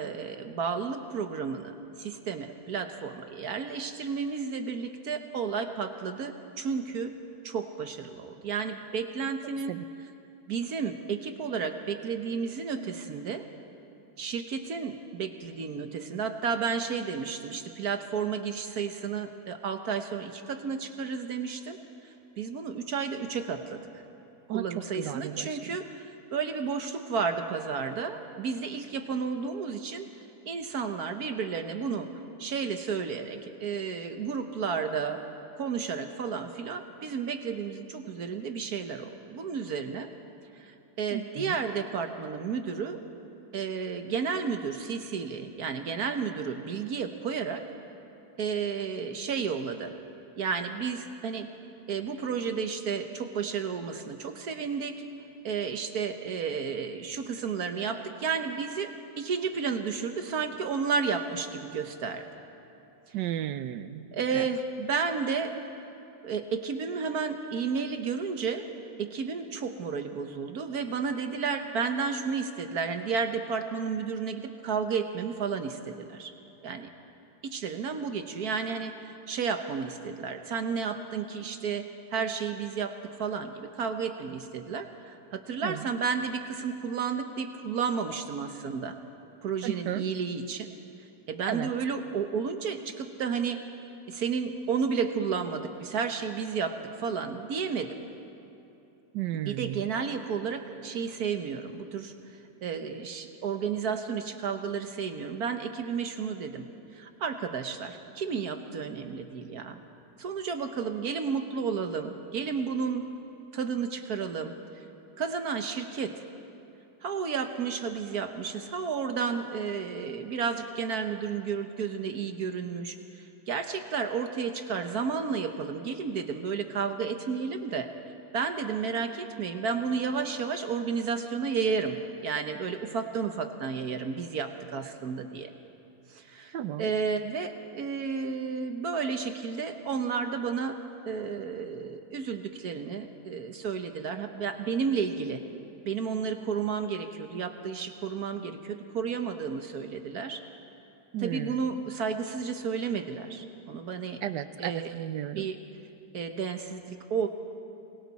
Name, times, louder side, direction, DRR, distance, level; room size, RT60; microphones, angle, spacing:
voice 1, 0.0-7.2 7.4-9.7 10.5-13.5 14.2-21.8 22.0-24.0 24.5-30.1 30.4-32.1 32.4-35.2 35.6-40.1 40.5-43.0 43.5-47.6 48.4-49.9 50.4-51.5 51.9-55.0 55.4-62.3 63.1-63.2 64.1-65.6 66.2-68.7 69.0-76.3 76.6-76.9 77.4-89.0 89.4-90.7 91.3-93.7 94.1-98.0 99.3-109.8 110.2-113.1 113.5-114.8 115.2-116.2 117.0-127.9 128.3-135.5 136.1-145.4 145.8-150.4 151.2-154.2 154.6-154.9 155.4-155.6 156.1-157.3, right 6 dB, 60° right, 7 dB, 1.4 m, -32 dB
voice 2, 24.5-25.8 41.1-41.6 63.1-64.1 64.3-64.5 85.6-85.9 89.6-90.1 91.5-91.7 99.1-99.9 136.5-136.9 151.1-151.7 154.2-155.5, right 11 dB, 80° right, 13 dB, 1.3 m, -34 dB
30.0 x 22.5 x 4.1 m, 2.8 s
omnidirectional pair, 1.9 m